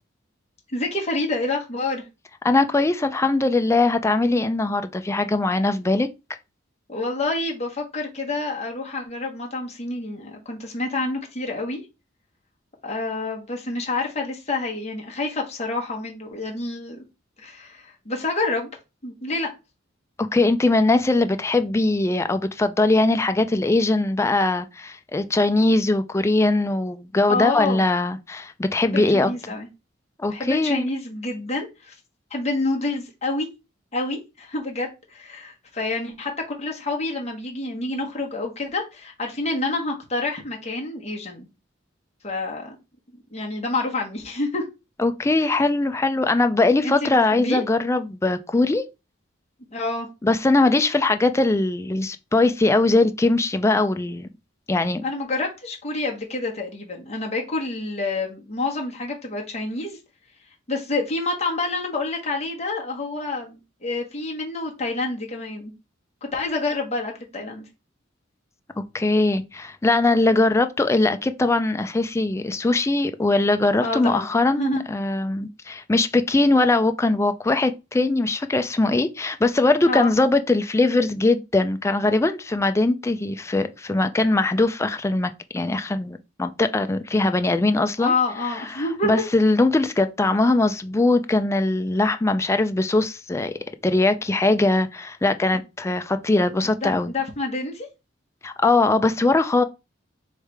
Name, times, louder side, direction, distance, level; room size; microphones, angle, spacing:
voice 1, 0.7-2.0 6.9-11.8 12.8-17.0 17.4-18.7 19.0-19.5 27.3-27.8 28.8-29.7 30.3-31.9 32.3-33.5 33.9-41.5 42.2-42.8 43.3-44.6 46.8-47.6 49.7-50.1 55.0-60.0 60.7-65.7 66.3-67.6 73.8-74.2 74.6-74.8 79.9-80.1 88.0-89.1 96.6-97.9, left 2 dB, 35° left, 1.3 m, -28 dB
voice 2, 2.4-6.1 20.3-29.3 30.2-30.8 45.0-48.8 50.2-54.3 54.7-55.0 68.9-88.1 88.5-93.5 93.8-97.1 98.4-99.6, left 2 dB, 15° left, 0.4 m, -21 dB
3.3 x 3.2 x 4.6 m
head